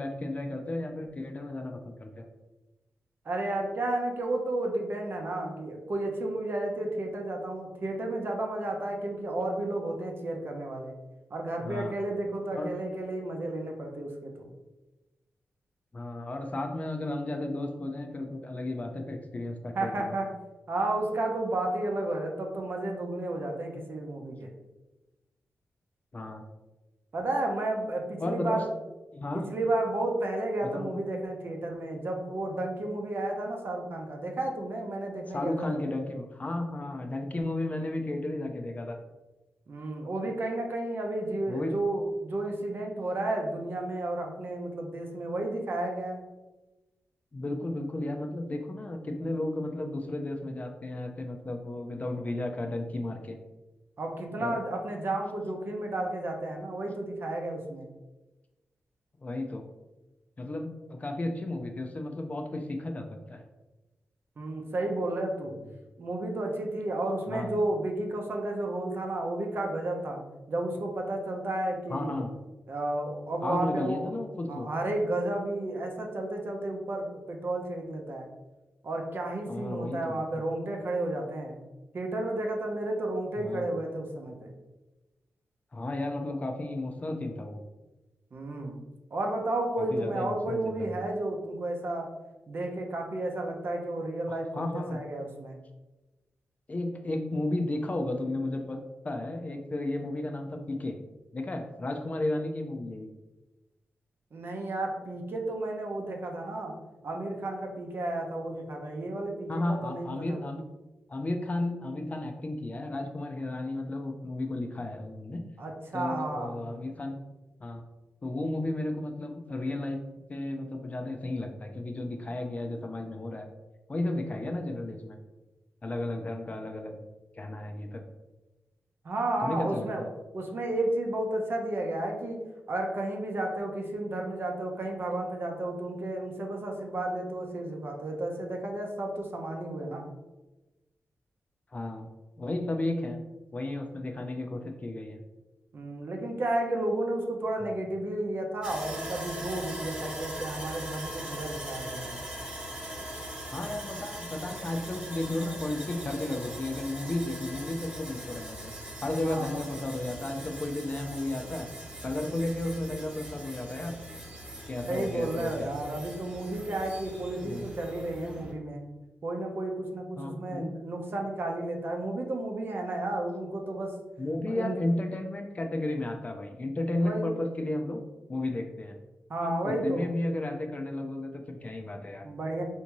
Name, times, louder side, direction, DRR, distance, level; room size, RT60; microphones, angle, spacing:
voice 1, 0.0-2.2 11.6-11.9 12.5-12.7 15.9-20.1 26.1-26.4 28.2-28.6 29.1-29.5 30.7-31.0 35.3-39.0 41.5-41.8 47.3-53.4 54.4-54.6 59.2-59.6 60.4-63.4 67.3-67.5 71.9-72.3 73.4-74.7 79.5-80.4 83.4-83.7 85.7-87.6 89.8-90.9 94.3-95.0 96.7-98.8 99.0-101.0 101.3-103.1 109.5-110.6 111.1-115.4 115.9-117.2 117.6-117.8 118.2-120.0 120.3-123.5 123.9-125.2 125.8-127.0 127.3-128.0 129.4-130.0 141.7-142.1 142.4-143.2 143.5-145.2 147.6-147.8 153.5-158.7 159.0-161.7 162.0-164.0 164.7-165.7 167.4-167.7 170.2-170.6 174.2-178.0 178.3-178.9 179.4-182.3, left 2 dB, 35° left, 4 dB, 0.4 m, -33 dB
voice 2, 3.3-10.9 11.3-14.5 19.7-20.3 20.7-24.5 27.1-28.6 29.3-35.9 39.7-46.2 54.0-57.9 64.4-65.5 66.0-70.2 70.5-72.2 72.7-74.2 74.5-78.3 78.8-81.6 81.9-84.5 88.3-88.8 89.1-92.1 92.5-95.6 104.3-106.7 107.0-110.4 115.6-116.7 129.0-130.1 130.3-132.4 132.7-140.1 145.7-152.2 159.2-159.6 164.8-168.8 169.2-173.9 174.5-174.8 177.0-177.2 179.3-180.1 182.2-182.6, right 2 dB, 55° right, 2 dB, 0.7 m, -32 dB
Sawing, 148.6-168.5, equal, 25° right, 1.1 m, -41 dB
3.4 x 2.7 x 2.9 m, 1.1 s
cardioid pair, 65°, 4 cm